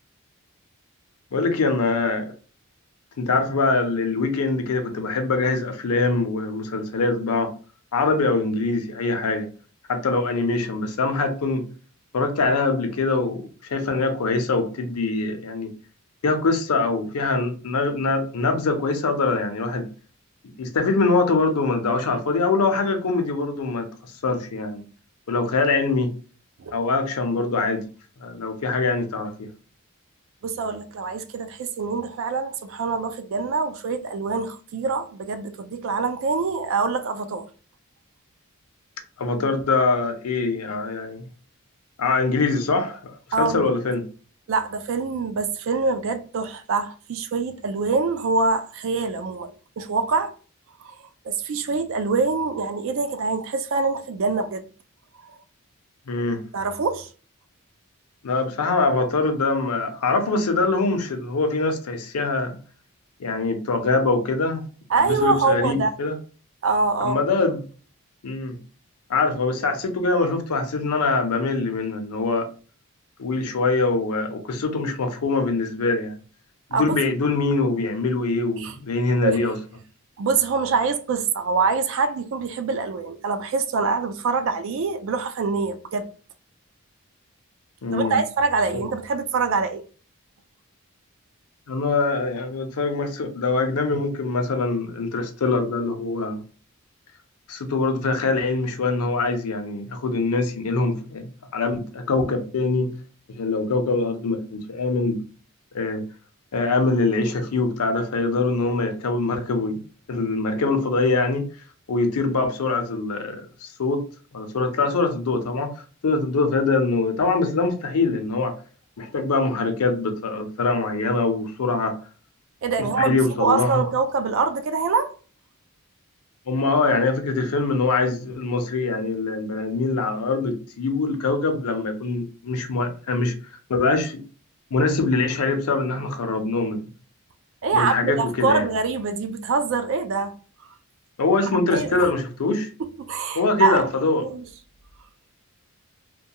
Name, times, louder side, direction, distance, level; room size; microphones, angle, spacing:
voice 1, 1.3-2.3 3.2-7.5 7.9-9.5 9.9-11.6 12.1-15.7 16.2-19.9 20.4-23.9 24.2-24.8 25.3-26.1 26.7-27.9 28.2-29.5 39.2-41.2 42.0-44.0 56.1-56.4 58.2-62.6 63.2-64.6 65.1-66.2 67.0-67.6 68.2-68.6 69.1-72.5 73.2-76.2 76.7-79.6 87.8-88.2 88.7-88.9 91.7-96.4 97.5-102.9 103.4-105.2 105.7-106.0 106.5-109.8 110.1-111.5 111.9-114.0 114.3-115.7 116.0-118.5 119.0-121.9 123.0-123.8 126.5-133.3 133.7-134.2 134.7-136.8 137.7-138.7 141.2-142.7 143.3-144.2, left 3 dB, 90° left, 0.6 m, -23 dB
voice 2, 30.4-37.5 43.3-43.7 44.5-50.3 50.8-50.9 51.3-54.7 56.5-57.1 64.9-65.9 66.6-67.2 76.7-77.0 78.6-78.8 79.2-79.4 80.2-86.1 87.9-89.8 122.6-125.1 137.6-140.3 141.4-142.0 143.1-143.9 144.2-144.4, right 4 dB, 60° right, 0.3 m, -24 dB
2.3 x 2.2 x 2.8 m
head